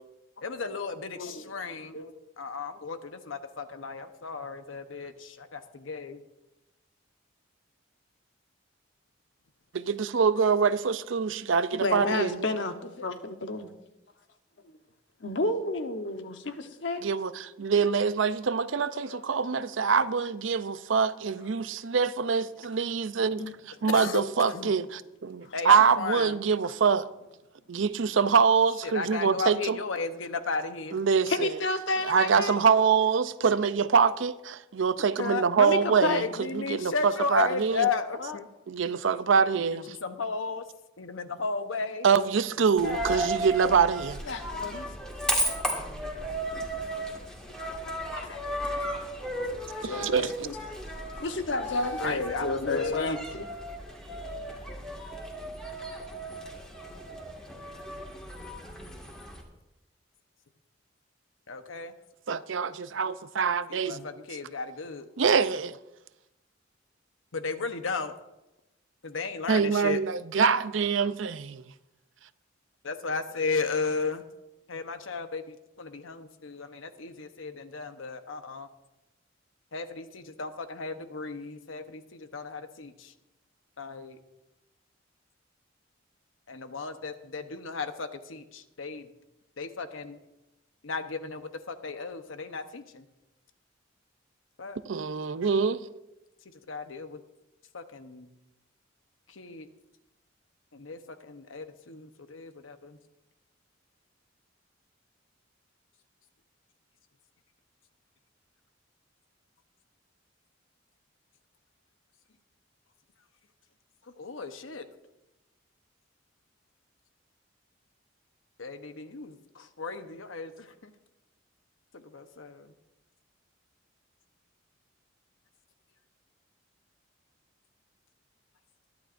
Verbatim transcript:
It was a little bit extreme. Uh-uh, I'm going through this motherfucking life. I'm sorry, that bitch. I got to gay. To get this little girl ready for school, she got to get up out of here. It's been out the fucking door. Boo! She was sick. Give her, then last night she told me, can I take some cold medicine? I wouldn't give a fuck if you sniffling, sneezing, motherfucking. Hey, I wouldn't give a fuck. Get you some holes, because you going to take them. Your ass getting up out of here. Listen, can he still stand? I got some holes. Put them in your pocket. You'll take them uh, in the whole way, because you getting the fuck up out of here. You getting the fuck up out of here. Get you some holes. Get them in the whole way. Of your school, because you getting up out of here. What you got, Tom? I ain't got no first one. Okay. Fuck y'all just out for five days. Fucking kids got it good. Yeah. But they really don't. Because they ain't learning shit. They learned the goddamn thing. That's why I said, uh, hey, my child, baby, want to be homeschooled. I mean, that's easier said than done, but uh-uh. Half of these teachers don't fucking have degrees. Half of these teachers don't know how to teach. Like, and the ones that, that do know how to fucking teach, they they fucking not giving them what the fuck they owe, so they not teaching. But mm-hmm. Teachers gotta deal with fucking kids and their fucking attitudes or their whatever. Oh, shit. Hey, D D, you was crazy. Your ass took about seven.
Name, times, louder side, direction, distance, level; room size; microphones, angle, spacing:
voice 1, 0.4-2.0 2.4-6.2 23.9-24.7 25.5-26.4 28.8-31.0 35.2-35.4 36.1-38.5 39.7-40.7 41.0-42.1 42.8-43.3 52.0-53.1 54.1-54.8 61.5-61.9 63.7-65.1 67.3-68.1 69.0-70.0 72.8-74.2 74.7-78.7 79.7-83.1 83.8-84.2 86.5-89.1 89.6-90.2 90.8-93.0 94.6-94.8 96.7-97.2 97.7-98.3 99.3-99.7 100.7-103.0 114.2-114.8 118.6-120.9 121.9-122.7, left 4 dB, 85° left, 1.0 m, -35 dB
voice 2, 1.1-1.4 1.9-2.1 11.8-13.7 15.2-17.0 18.7-19.8 23.4-23.5 25.4-25.5 31.3-32.6 35.6-36.3 38.2-38.4 44.3-44.9 48.1-48.5 49.1-50.6 51.2-53.4, left 2 dB, 65° left, 1.1 m, -32 dB
voice 3, 9.7-12.4 17.0-23.4 23.8-27.1 27.7-29.8 30.9-31.5 32.1-37.9 38.7-39.8 42.0-44.2 49.8-50.3 62.3-64.0 65.2-65.7 69.5-71.6 94.9-95.8, right 6 dB, 70° right, 0.5 m, -25 dB
Coin (dropping), 42.8-59.4, equal, 5° left, 1.9 m, -35 dB
21.5 x 11.5 x 2.6 m
head